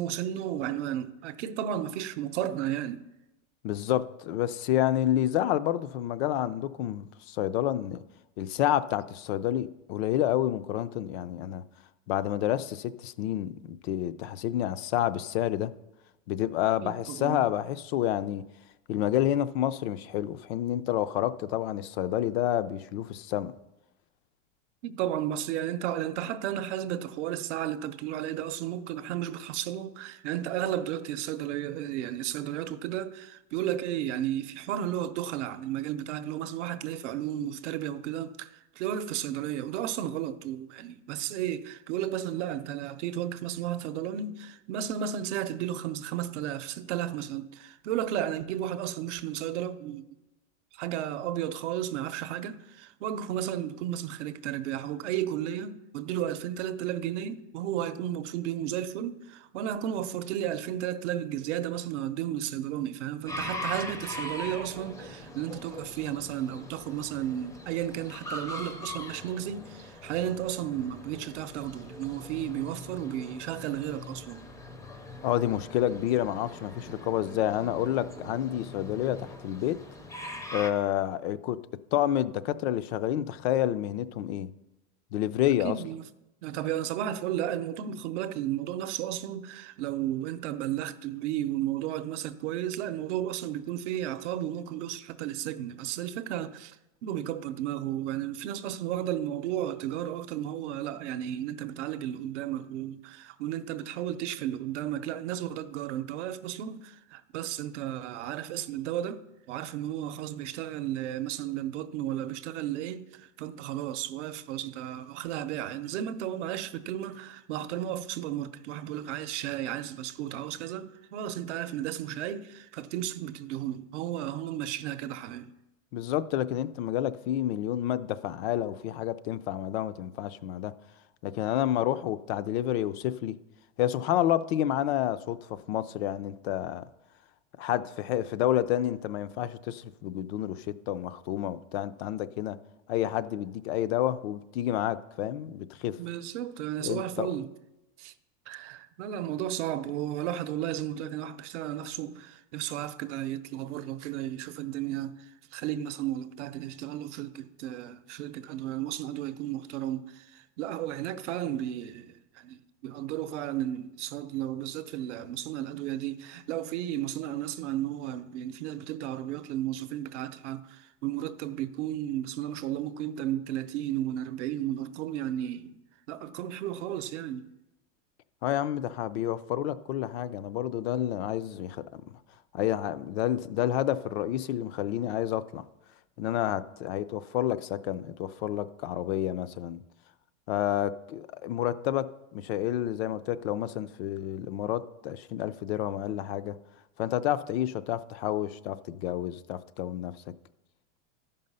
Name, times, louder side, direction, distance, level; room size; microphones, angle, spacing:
voice 1, 0.0-3.0 16.8-17.5 24.8-50.1 50.7-74.5 85.6-86.0 86.4-96.8 97.0-125.5 146.0-147.5 148.0-148.1 148.5-175.8 176.1-177.5, right 11 dB, 70° right, 0.7 m, -33 dB
voice 2, 3.6-8.0 8.4-11.6 12.1-15.7 16.3-18.5 18.9-23.5 75.2-79.8 80.5-81.6 81.9-84.5 85.1-85.8 125.9-130.7 131.2-133.4 133.8-136.8 137.6-142.6 142.9-146.0 146.8-147.3 178.4-182.0 182.5-185.6 186.2-189.8 190.5-192.1 192.3-196.6 197.0-200.1, left 12 dB, 60° left, 0.5 m, -29 dB
sound 1, 63.3-80.7, left 1 dB, 10° left, 0.5 m, -41 dB
13.0 x 5.4 x 5.4 m
supercardioid pair, 155°, 37 cm